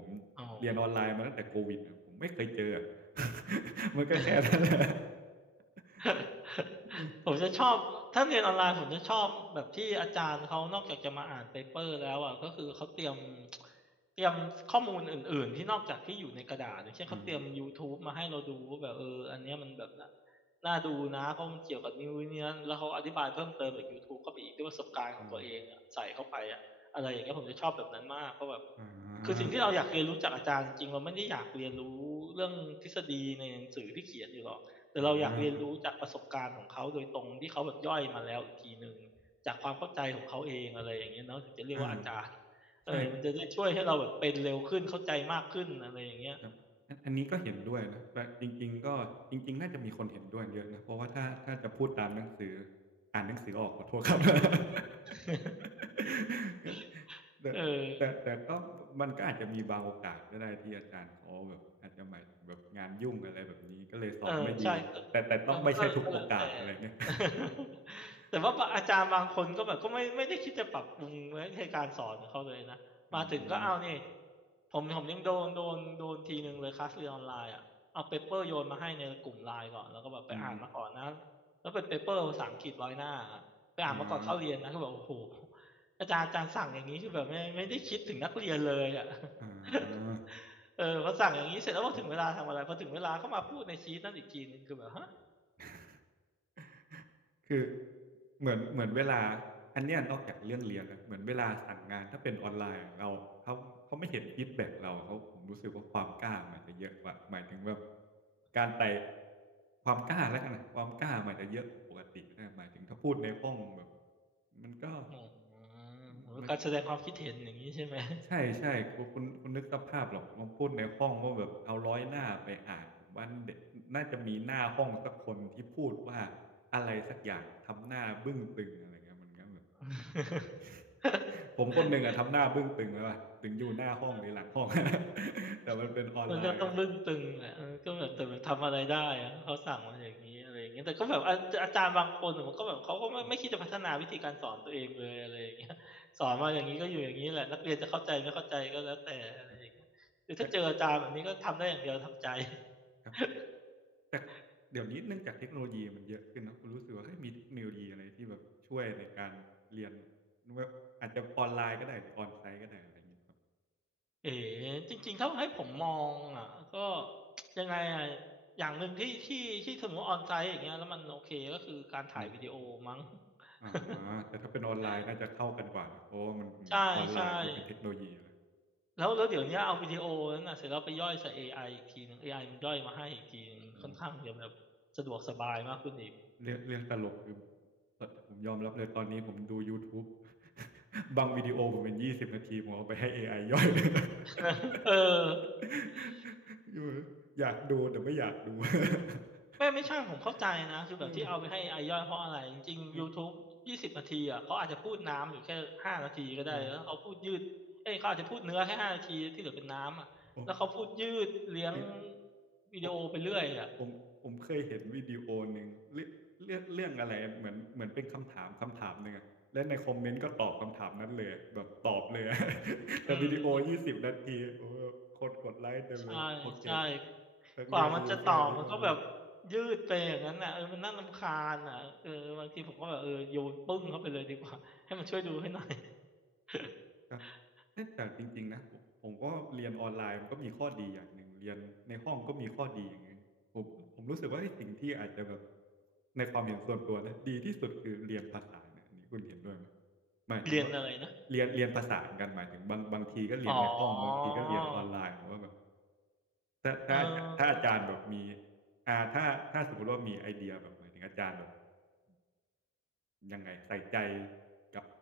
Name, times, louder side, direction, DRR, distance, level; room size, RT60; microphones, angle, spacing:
voice 1, 0.6-2.8 3.1-4.9 5.9-6.0 6.9-7.1 17.1-17.4 25.2-25.4 28.8-29.5 35.0-35.4 41.7-42.1 42.9-43.1 46.9-52.6 53.1-55.1 55.8-57.0 57.4-57.5 58.0-61.6 62.0-64.8 65.1-65.9 66.3-67.1 73.1-73.7 80.3-80.6 83.9-84.3 89.4-90.2 95.6-96.0 96.6-97.0 97.5-97.7 98.4-99.4 99.7-103.2 103.5-107.8 108.5-109.0 109.8-111.6 111.9-113.9 114.6-115.0 116.1-116.5 118.3-123.5 123.9-125.0 125.3-126.3 126.7-129.6 131.6-136.7 138.1-138.2 154.1-154.2 154.7-158.4 158.7-159.4 159.7-160.0 160.5-160.7 161.0-163.1 172.2-172.3 173.6-174.2 174.5-177.5 177.8-178.3 183.8-183.9 186.4-187.4 188.3-194.4 195.7-197.1 197.4-199.2 201.0-201.3 202.9-203.1 206.5-206.7 210.4-210.5 211.7-211.8 213.8-213.9 214.2-216.1 216.4-219.2 219.5-224.9 225.2-226.2 226.6-226.8 227.6-228.9 232.5-232.7 237.1-237.2 237.8-238.6 239.0-243.2 243.5-243.7 244.0-245.4 246.1-249.7 250.3-250.7 251.3-255.5 256.6-257.1 257.4-258.4 258.9-261.5 263.2-264.3 264.7-264.8, right 3 dB, 40° right, 8 dB, 1.2 m, -37 dB
voice 2, 6.0-13.7 14.2-20.1 20.6-26.6 26.9-28.6 29.2-34.6 34.9-39.1 39.4-42.3 42.9-46.4 55.1-55.5 56.7-57.3 57.5-58.0 64.2-65.0 65.5-66.7 67.1-72.8 73.1-74.0 74.7-77.6 77.9-81.2 81.6-83.4 83.8-85.7 86.0-89.2 89.6-89.9 90.3-95.1 115.1-118.2 129.8-130.5 131.0-131.2 131.7-131.9 136.3-149.7 150.4-152.5 153.1-153.3 154.3-154.4 164.2-167.1 167.6-168.2 168.6-173.1 173.4-174.0 174.8-175.0 176.7-177.6 179.0-184.5 184.9-186.1 194.4-195.4 196.0-196.1 199.6-203.3 203.7-207.4 207.8-210.1 210.5-212.1 212.7-213.7 223.1-223.4 226.1-227.0 227.4-229.0 229.4-235.8 236.5-236.7 237.2-237.4 250.4-251.1 253.5-254.8 256.9-257.4, equal, 5° right, 6 dB, 1.2 m, -37 dB
24.5 x 12.5 x 4.6 m, 1.5 s
head